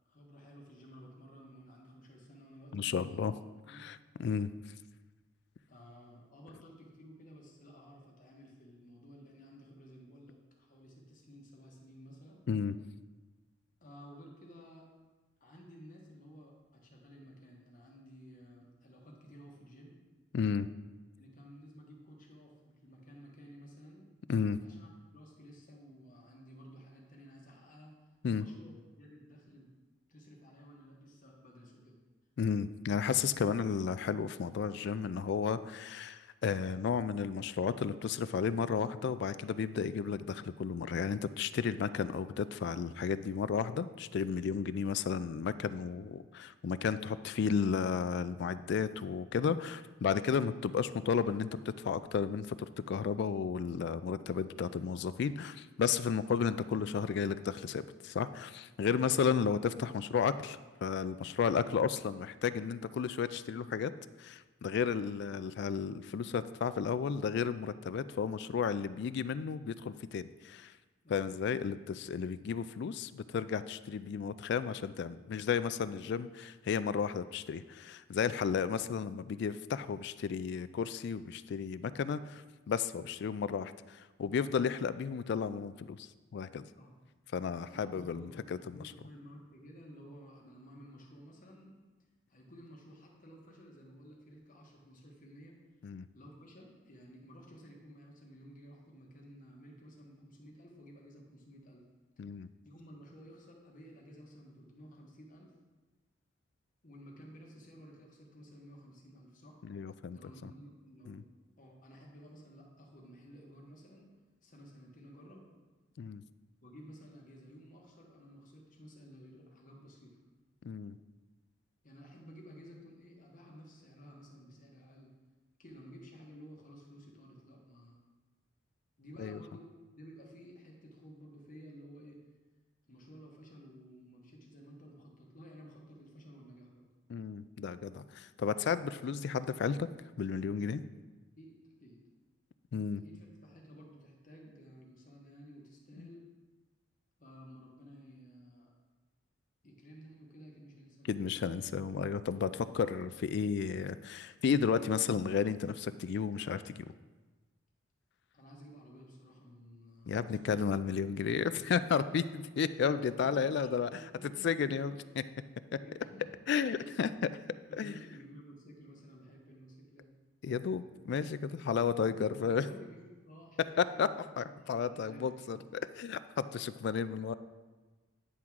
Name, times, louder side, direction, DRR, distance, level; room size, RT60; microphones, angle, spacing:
voice 1, 0.0-3.3 3.6-3.9 5.7-12.4 13.8-14.9 15.4-20.0 21.2-24.1 24.6-28.0 28.3-29.7 30.1-32.0 33.3-33.6 35.9-36.1 71.0-71.2 86.7-86.9 87.7-91.8 92.3-95.6 96.1-101.9 102.6-105.5 106.8-109.6 110.1-111.2 111.6-114.1 114.4-115.5 116.6-120.2 121.8-125.1 125.6-128.0 129.0-132.2 132.9-136.9 141.4-142.0 143.0-146.3 147.2-148.7 149.6-151.3 158.3-160.6 162.8-164.7 165.8-166.3 166.6-167.1 167.7-170.1 172.0-174.1 174.4-175.6, equal, 45° left, -1 dB, 1.2 m, -54 dB
voice 2, 2.7-3.3 3.7-4.5 12.5-12.8 20.3-20.7 24.3-24.6 28.2-28.4 32.4-63.9 64.2-70.7 71.1-82.4 82.7-86.1 86.3-86.7 87.3-88.3 88.7-88.8 95.8-96.1 102.2-102.5 109.7-110.2 111.1-111.2 116.0-116.2 120.6-121.0 129.2-129.4 137.1-139.9 140.2-140.8 142.7-143.0 151.1-156.9 160.1-163.9 164.4-164.9 166.5-167.1 167.8-168.0 170.4-172.6 173.8-174.1 174.4-175.6 176.0-177.3, left 6 dB, 60° left, 14 dB, 0.3 m, -33 dB
9.5 x 3.6 x 6.0 m, 1.3 s
head